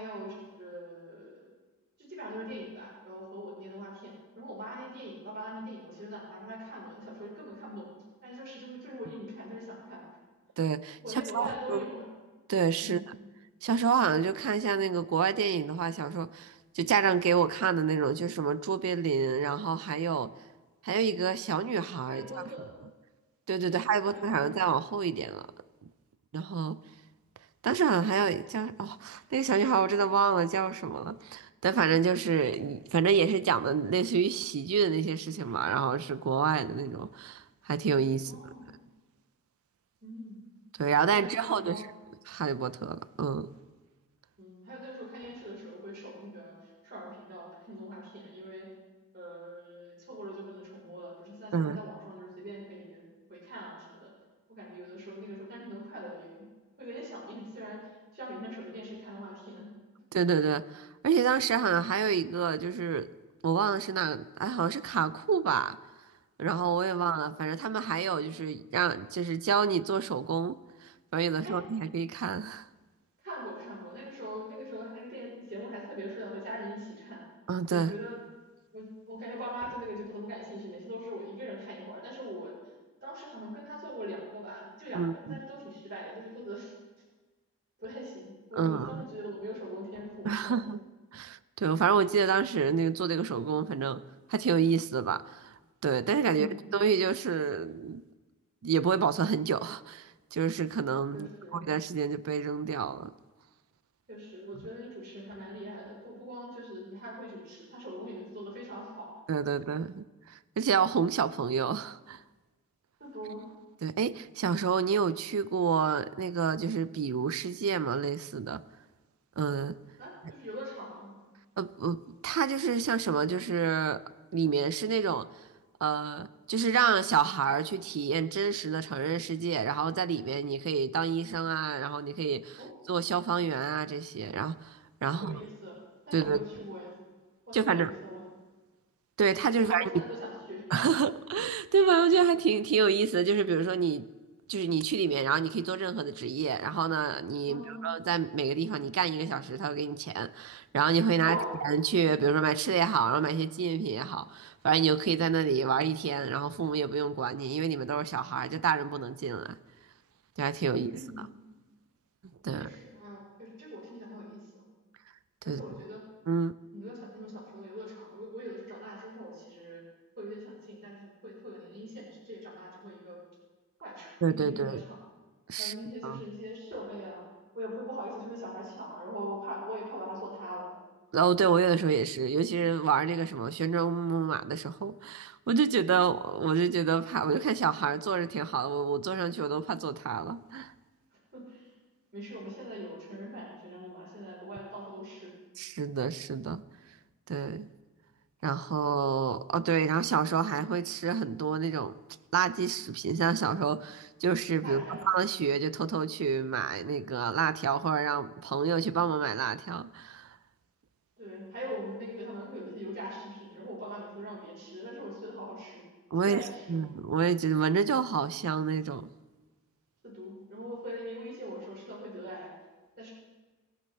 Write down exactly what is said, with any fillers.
还有就是就基本上都是电影版，然后和我爹动画片。然后我妈那电影，老版拉那电影，我其实在大概看过，小时候根本看不懂，但是就是就是就是会硬看，就是想看。对，小时国内国外的都候，有。对，是的，嗯。小时候好像就看一下那个国外电影的话，小时候就家长给我看的那种，就什么卓别林，然后还有还有一个小女孩哈利儿叫什么？波特。对对对，哈利波特好像再往后一点了。然后当时好像还有叫哦，那个小女孩我真的忘了叫什么了，但反正就是反正也是讲的类似于喜剧的那些事情吧，然后是国外的那种，还挺有意思的。哦。嗯。对，然后但是之还有那个时后就是候。哈利波特了，嗯。嗯，还有那个时候看电视的时候会守那个少儿频道看动画片，因为呃错过了就不能重播了，不是在现在在嗯，网上就是随便可以回看啊什么的。我感觉有的时候那个时候单纯的快乐会会有点想念，虽然需要每天守着电视看动画片。对对对，而且当时好像还有一个就是我忘了是哪个，哎，好像是卡酷吧，然后我也忘了，反正他们还有就是让就是教你做手工，然后有的时候哎，你还可以看。看过看过，那个时候那个时候那个电节目还特别适合和家人一起看。嗯，对，我觉得我我感觉爸妈对那个就不怎么感兴趣，每次都是我一个人看一会儿。但是我当时好像跟他做过两个吧，就两个，但嗯是都挺失败的，就是做的不太行。我我当时嗯。觉得我没有手工天赋。对，反正我记得当时那个做这个手工，反正还挺有意思的吧。对，但是感觉这嗯，东西就是也不会保存很久，就是可能确实过一段时间就被扔掉了。确实，我觉得那个主持人还蛮厉害的，不不光就是他还会主持，他手工也做得非常好。对对对，而且要哄小朋友。是不？对，哎，小时候你有去过那个就是比如世界吗？类似的，嗯，啊，就是游乐场吗？呃呃，它就是像什么，就是里面是那种，呃，就是让小孩儿去体验真实的成人世界，然后在里面你可以当医生啊，然后你可以哦，做消防员啊这些，然后然后有意思，但是我没有对对，去过哎，我就反正挺有意思的，我对，他就是反正你 我现在都想去。对吧？我觉得还挺挺有意思的，就是比如说你，就是你去里面，然后你可以做任何的职业，然后呢，你比如说嗯。在每个地方你干一个小时，他会给你钱，然后你会拿哦。钱去，比如说买吃的也好，然后买一些纪念品也好，反正你就可以在那里玩一天，然后父母也不用管你，因为你们都是小孩儿，就大人不能进来，就还挺有意思的。嗯，对确实，哎呦，确实这个我听起来很有意思。而对，且我觉得嗯。你要想那种小时候的游乐场，我我有的时候长大之后其实会有点想进，但是会会有年龄限制，这也长大之后一个坏处。对因为对对，游乐场还有是那些就是那些设备啊，我也不会不好意思去跟小孩抢，然后怕我也怕把它做塌了。哦，对，我有的时候也是，尤其是玩那个什么旋转木马的时候，我就觉得，我就觉得怕，我就看小孩儿坐着挺好的，我我坐上去我都怕坐塌了。没事，我们现在有成人版的旋转木马，现在国外到处都是。是的，是的，对。然后，哦对，然后小时候还会吃很多那种垃圾食品，像小时候就是比如说放了学就偷偷去买那个辣条，或者让朋友去帮忙买辣条。对，还有我们那个学校门口有一些油炸食品，然后我爸妈每次都让我别吃，但是我觉得好好吃，我也是，现在也是。我也觉得闻着就好香那种。是毒。然后会别人威胁我说吃了会得癌，但是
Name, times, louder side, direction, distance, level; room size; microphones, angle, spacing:
voice 1, 0.0-1.5 2.0-7.9 8.2-10.1 11.0-12.0 12.8-13.0 22.1-22.7 23.7-24.5 38.2-38.6 40.0-40.4 41.1-41.8 44.4-48.7 49.1-53.0 53.3-54.1 54.5-56.5 56.8-59.7 71.4-71.6 73.2-77.3 77.7-78.2 78.7-82.5 83.0-86.7 87.8-90.8 96.3-96.5 101.1-101.6 104.1-109.1 113.0-113.5 120.0-121.2 132.6-132.7 135.1-135.7 136.1-136.9 137.5-138.2 139.6-140.6 147.5-147.8 151.2-151.5 160.7-161.3 162.5-164.7 165.4-166.0 166.7-169.8 170.2-173.2 173.8-174.9 175.6-177.2 177.5-180.8 191.3-191.7 192.1-195.3 204.6-205.0 211.2-215.8 216.2-216.8 220.0-222.5 223.0-223.1, equal, 45° right, 4.1 m, -42 dB
voice 2, 10.6-11.0 11.3-11.8 12.5-13.0 13.6-20.3 20.8-22.2 23.5-25.5 25.8-25.9 26.3-26.8 27.6-38.3 40.8-41.8 42.3-43.5 51.5-51.8 60.1-63.1 63.4-65.8 66.4-70.6 71.1-72.6 77.5-77.9 84.9-85.1 88.6-89.1 90.2-90.8 91.1-94.0 94.3-95.4 95.8-96.5 96.7-98.0 98.6-103.1 109.3-110.0 110.6-112.2 113.8-118.6 119.4-119.8 121.6-124.0 124.3-125.3 125.8-132.6 132.9-135.4 136.1-136.4 137.5-137.9 139.2-139.8 140.7-144.1 144.5-151.4 151.6-159.6 160.4-161.0 162.4-162.7 165.5-165.6 166.3-166.6 174.2-174.8 175.5-175.7 176.0-176.2 181.1-190.7 195.6-196.6 197.3-197.7 198.4-202.0 202.3-210.3 216.1-216.4 216.7-219.1, right 7 dB, 85° right, 0.4 m, -28 dB
23.5 x 11.5 x 3.3 m
head